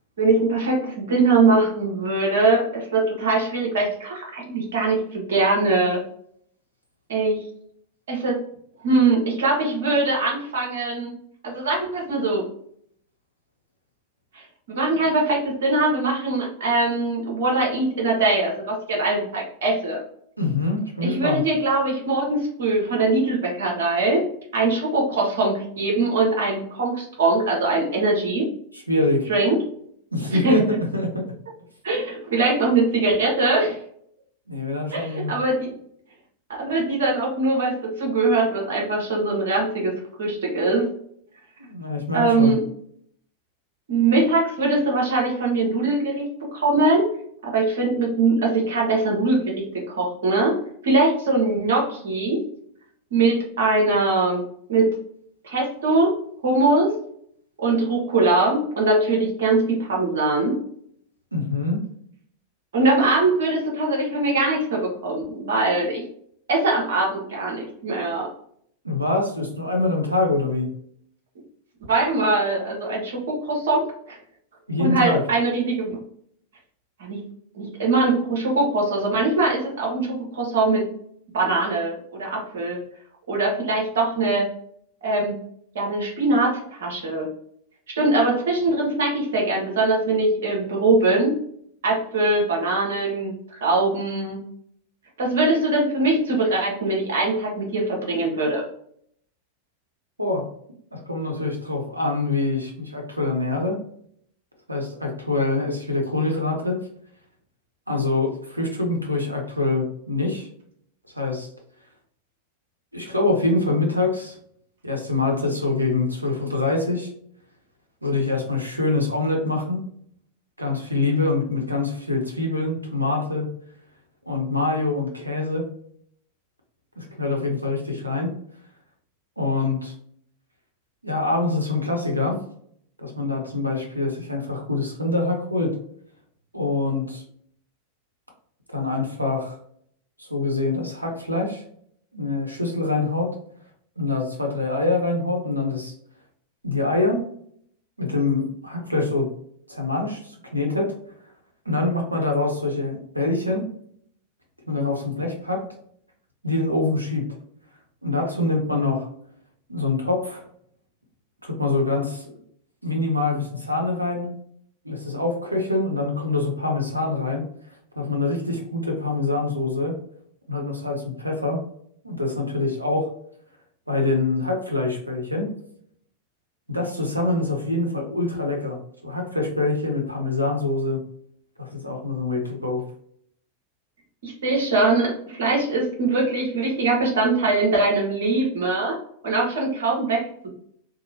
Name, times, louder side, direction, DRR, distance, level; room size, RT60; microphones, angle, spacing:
voice 1, 0.2-6.0 7.1-7.4 8.1-8.4 8.8-11.1 11.4-12.4 14.3-20.0 21.0-24.3 24.5-28.5 29.3-29.6 30.3-30.6 31.8-33.8 34.9-35.7 36.5-40.9 42.1-42.6 43.9-47.1 47.4-50.5 50.8-52.4 53.1-54.4 54.7-54.9 55.4-56.1 56.4-56.9 57.6-60.6 62.7-66.0 66.5-68.3 71.9-74.2 74.8-76.0 77.0-77.2 77.5-80.9 81.3-82.8 83.3-84.5 85.0-85.4 85.7-87.3 87.9-91.3 91.8-94.4 95.2-98.6 184.2-189.0 189.2-190.2, right 2 dB, 60° right, -1 dB, 0.9 m, -22 dB
voice 2, 20.4-21.4 28.7-29.3 30.1-31.3 34.5-35.3 41.6-42.6 61.3-61.9 68.8-70.7 74.7-75.2 100.2-100.5 100.9-103.8 104.7-106.8 107.9-110.5 111.1-111.5 112.9-114.4 114.8-117.1 118.0-119.8 120.6-123.5 124.3-125.7 127.0-128.4 129.4-129.9 131.0-132.4 133.0-135.7 136.5-137.2 138.7-139.6 140.2-141.6 142.1-143.3 144.0-145.9 146.6-147.2 148.0-149.3 149.7-150.9 151.7-153.7 154.7-155.6 156.4-157.2 158.0-159.1 159.7-160.4 161.4-162.4 162.8-164.3 164.8-167.4 168.0-170.0 170.5-171.6 172.0-173.1 173.9-175.5 176.7-181.0 181.6-182.8, left 2 dB, 85° right, 1 dB, 0.6 m, -25 dB
2.8 x 2.2 x 2.6 m, 0.65 s
figure-of-eight pair, 90°, 0 cm